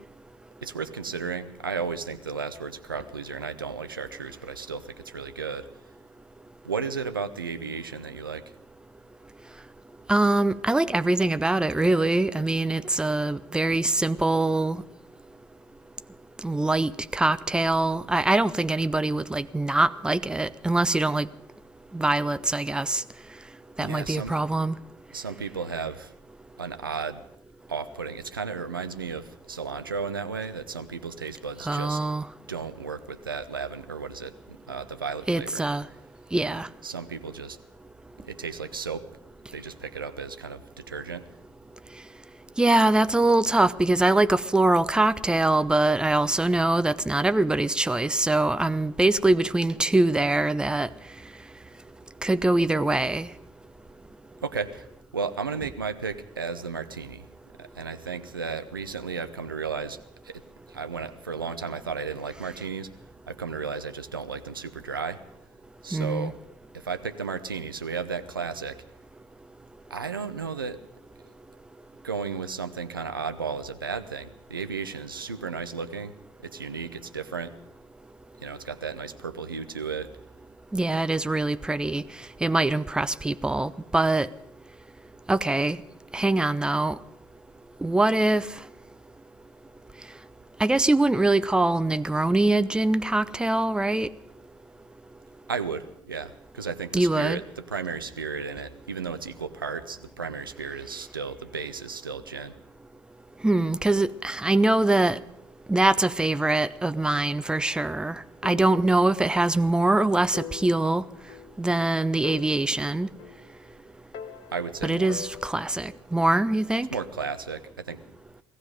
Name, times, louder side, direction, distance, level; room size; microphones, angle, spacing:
voice 1, 0.6-5.7 6.6-8.4 23.8-24.3 25.1-26.1 26.6-27.2 27.7-32.0 32.5-35.6 36.8-37.6 38.2-39.0 39.5-41.2 54.4-54.9 55.1-57.3 57.6-60.0 60.2-60.4 60.7-62.9 63.3-65.2 65.8-66.4 66.7-68.8 69.9-70.8 72.0-76.1 76.4-77.5 78.4-80.1 95.5-102.5 114.5-115.2 116.9-118.0, right 5 dB, 85° right, 0.7 m, -34 dB
voice 2, 10.1-14.8 16.4-21.3 21.9-23.0 23.8-24.7 31.6-32.3 35.3-35.9 36.3-36.7 42.6-50.9 52.2-53.3 65.9-66.3 80.7-82.0 82.4-84.3 85.3-85.8 86.1-86.9 87.8-88.5 90.6-94.1 96.9-97.4 103.4-105.2 105.7-111.0 111.6-113.1 114.8-116.9, right 2 dB, 5° right, 0.5 m, -23 dB
Dream Hits, 108.4-109.6 109.9-110.0 110.3-111.8 112.2-113.7 114.1-116.0, left 8 dB, 50° left, 1.4 m, -43 dB
18.0 x 15.0 x 5.1 m
figure-of-eight pair, 60°, 11 cm